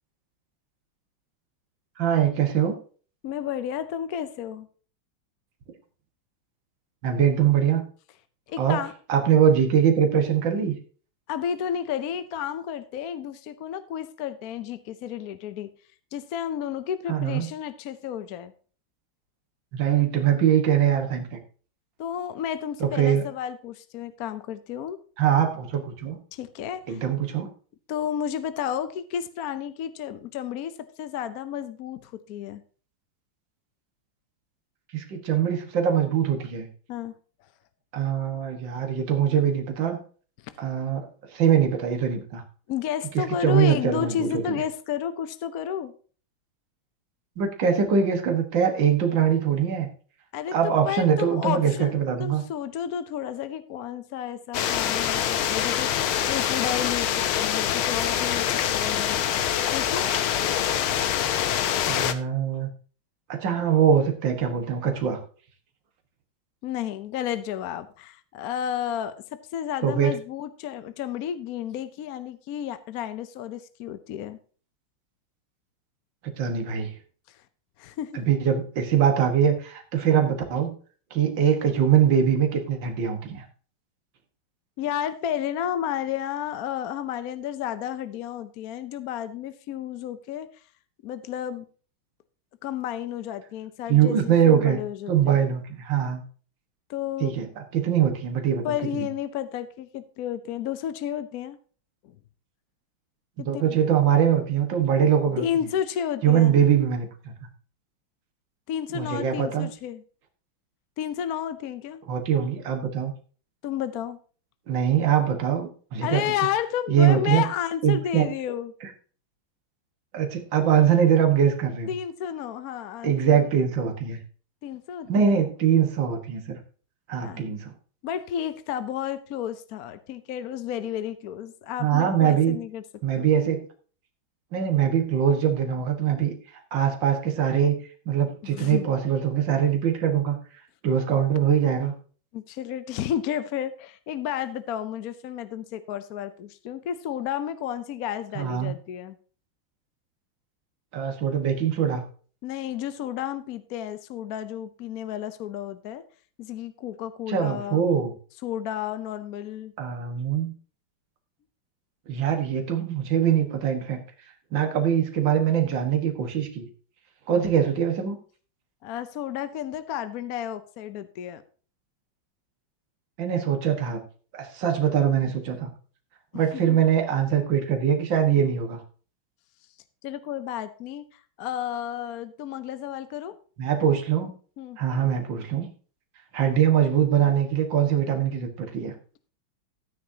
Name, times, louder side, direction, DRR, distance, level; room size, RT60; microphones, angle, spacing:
voice 1, 2.0-2.8 7.0-7.9 8.6-8.8 9.1-10.8 17.1-17.5 19.7-21.4 22.8-23.2 25.2-26.2 26.9-27.5 34.9-36.7 37.9-40.0 40.6-41.1 41.3-42.4 43.4-44.6 47.4-49.9 50.5-52.4 61.8-62.7 63.3-65.2 69.8-70.1 76.4-76.9 78.1-80.8 81.1-83.4 93.9-94.8 95.1-96.2 97.2-97.5 97.7-98.6 99.0-99.1 103.4-105.5 106.2-107.3 108.9-109.7 112.1-113.1 114.7-116.2 116.9-117.4 117.8-118.3 120.1-121.9 123.0-124.2 125.1-126.6 127.1-127.7 131.8-132.6 133.0-133.6 134.5-136.3 136.7-137.8 138.1-140.4 140.8-141.9 148.4-148.7 150.9-152.0 157.3-158.1 159.8-160.5 162.1-164.0 164.5-166.7 167.3-168.2 173.2-174.0 174.3-175.7 176.3-178.8 183.6-184.3 184.8-185.7 186.3-188.9, right 8 dB, 65° right, 4 dB, 2.2 m, -22 dB
voice 2, 3.2-4.7 8.5-8.9 11.3-15.7 16.1-18.5 22.0-25.0 26.3-27.0 27.9-32.6 36.9-37.1 40.4-40.5 42.7-45.9 50.3-51.9 52.2-59.2 59.6-60.1 66.6-74.4 77.3-77.4 77.8-78.2 84.8-90.6 91.0-91.7 92.6-95.4 96.9-97.4 98.6-101.6 102.0-102.1 103.4-103.8 105.4-106.6 108.7-110.0 111.0-112.0 113.6-114.2 116.0-118.7 121.9-123.4 124.6-125.3 127.2-127.4 128.0-132.8 133.2-133.3 138.4-138.9 142.3-149.2 152.4-156.0 156.4-157.8 158.4-159.7 168.8-171.4 176.5-176.8 180.0-183.3 184.6-184.8, left 10 dB, 70° left, 12 dB, 0.9 m, -32 dB
sound 1, 54.5-62.1, left 10 dB, 90° left, 1.7 m, -25 dB
14.0 x 9.3 x 2.8 m, 0.40 s
omnidirectional pair, 2.3 m